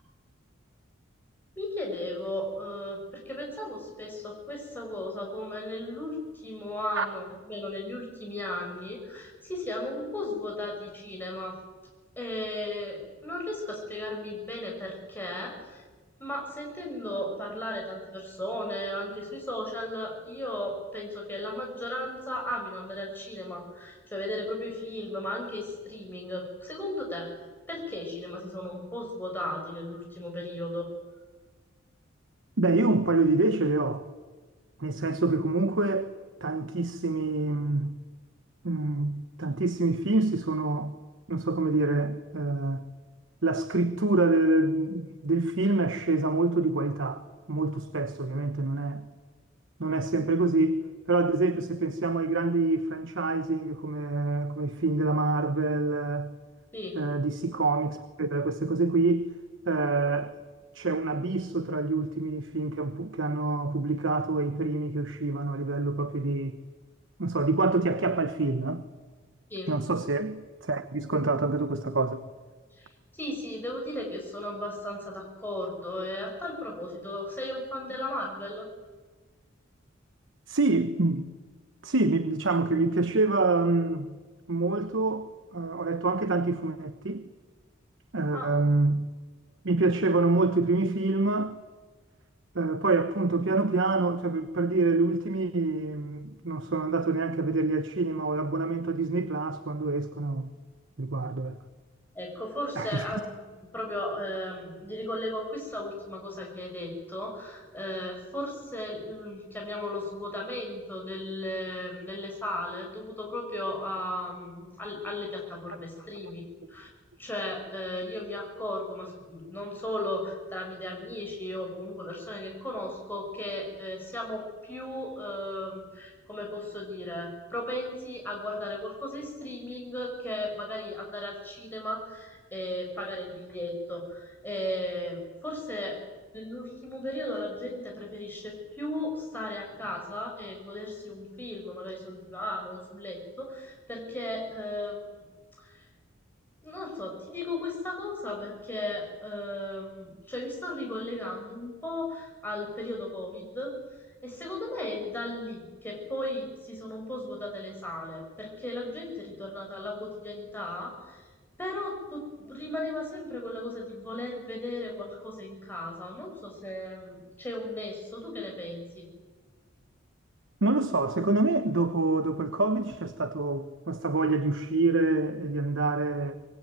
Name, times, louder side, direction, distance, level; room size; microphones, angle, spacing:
voice 1, 1.6-6.2 6.4-11.6 12.2-15.8 16.2-27.3 27.7-30.9 56.7-57.0 69.5-69.7 72.7-78.7 88.3-88.6 102.2-103.4 103.7-116.4 116.7-116.9 117.2-136.0 136.3-145.0 145.6-145.9 146.6-153.7 154.2-161.3 161.6-169.1, left 1 dB, 10° left, 5.4 m, -36 dB
voice 2, 32.6-34.1 34.8-36.1 36.4-37.9 38.6-40.9 41.3-42.8 43.4-49.1 49.8-56.3 56.9-59.3 59.7-60.4 60.7-66.6 67.2-68.9 69.7-72.2 80.5-81.3 81.8-84.2 84.5-87.3 88.1-89.1 89.6-91.6 92.5-100.5 101.0-101.6 102.8-103.0 170.6-176.4, right 3 dB, 65° right, 1.1 m, -26 dB
24.5 x 20.5 x 9.3 m
head